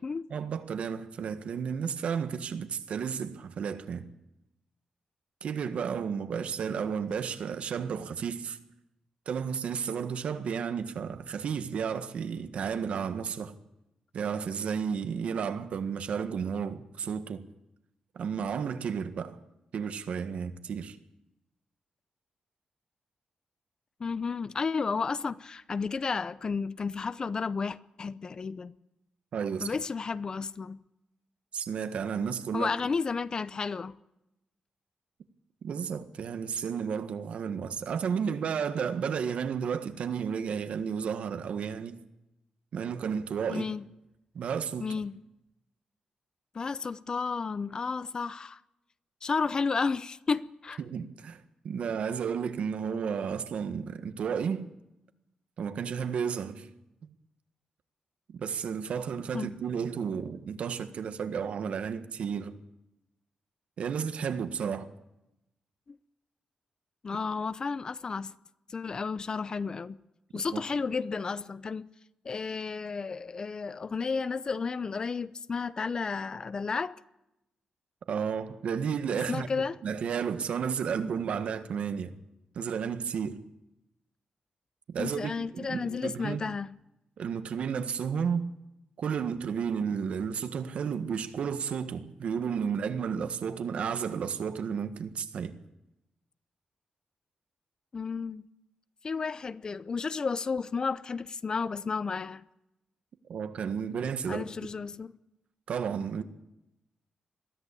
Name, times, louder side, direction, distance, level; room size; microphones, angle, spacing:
voice 1, 0.3-4.1 5.4-8.6 9.2-13.5 14.1-17.5 18.1-19.4 19.7-21.0 29.3-29.7 31.5-32.7 35.6-42.0 42.7-43.7 44.3-44.9 50.8-54.7 55.6-56.7 58.3-62.6 63.8-64.9 70.5-70.6 78.1-79.5 79.8-82.2 82.5-83.4 84.9-86.4 87.2-88.5 89.0-95.6 103.3-104.4 105.7-106.2, right 7 dB, 70° right, 1.6 m, -32 dB
voice 2, 24.0-28.7 29.6-30.8 32.5-34.0 43.5-43.9 44.8-45.2 46.5-48.6 49.2-50.8 59.3-59.5 65.9-66.0 67.0-68.3 68.7-70.0 70.3-71.9 72.2-76.9 79.3-79.8 85.0-86.7 97.9-98.5 99.0-102.4 104.3-105.1, left 5 dB, 35° left, 0.7 m, -32 dB
22.0 x 14.0 x 8.5 m
wide cardioid pair, 135°, 2 cm